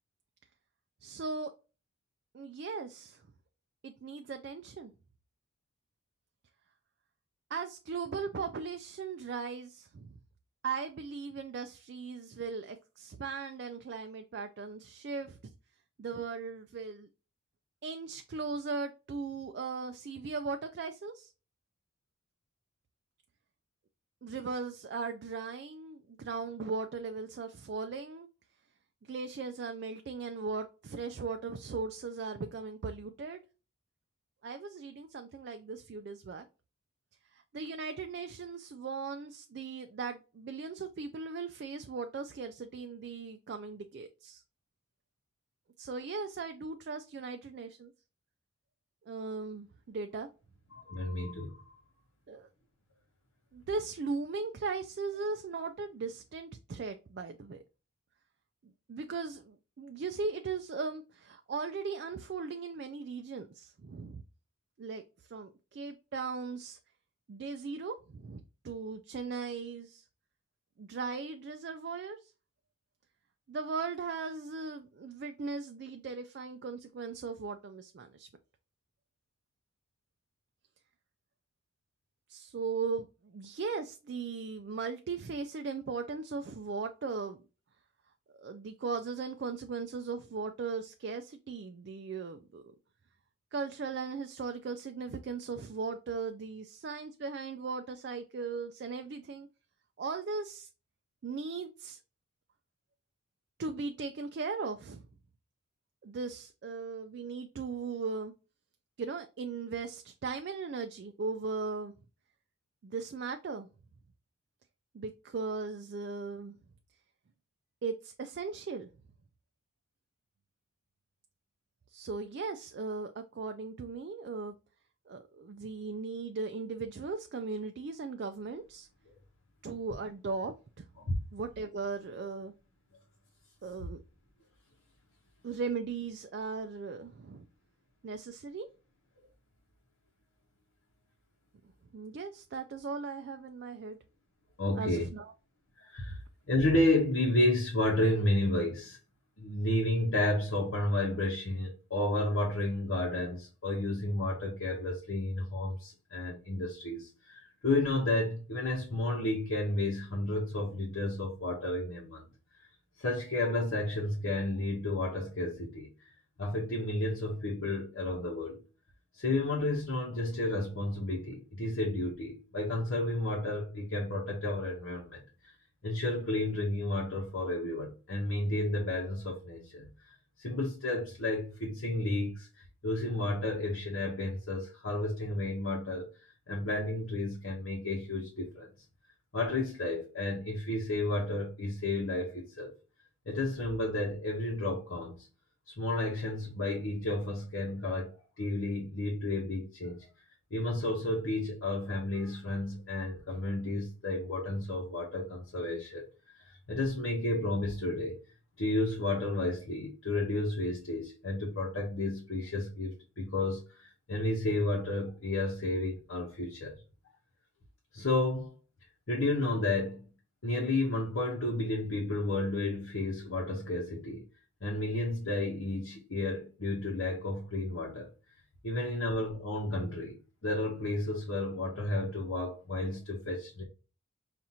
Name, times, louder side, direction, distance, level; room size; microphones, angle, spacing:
voice 1, 1.0-1.5 2.3-3.2 3.8-4.9 7.5-10.1 10.6-15.4 16.0-17.1 17.8-21.3 24.2-28.3 29.0-33.4 34.4-36.4 37.3-44.4 45.8-47.9 49.1-50.3 52.3-52.5 53.5-57.6 58.9-64.2 64.8-65.0 65.3-66.8 67.3-70.0 70.8-72.3 73.5-78.3 82.3-87.4 88.4-92.6 93.5-99.5 100.0-100.7 101.2-102.0 103.6-105.0 106.0-108.3 109.0-111.9 112.8-113.7 114.9-116.6 117.8-118.9 121.9-124.5 125.1-128.9 129.6-132.5 133.6-134.0 135.4-137.5 138.0-138.7 141.9-144.0 144.7-145.3, right 4 dB, 50° right, 0.3 m, -38 dB
voice 2, 50.7-51.6 131.1-131.2 144.6-145.1 145.8-146.2 146.5-149.0 149.4-162.3 163.0-166.1 166.4-168.6 169.1-175.2 175.8-179.9 180.4-186.1 186.5-188.7 189.3-192.7 193.3-195.3 195.7-200.1 200.5-206.1 206.3-208.2 208.6-216.7 217.9-218.5 219.1-220.1 220.4-224.3 224.6-228.1 228.6-230.2 230.4-233.6, left 2 dB, 75° left, 0.9 m, -32 dB
5.5 x 2.5 x 2.8 m
head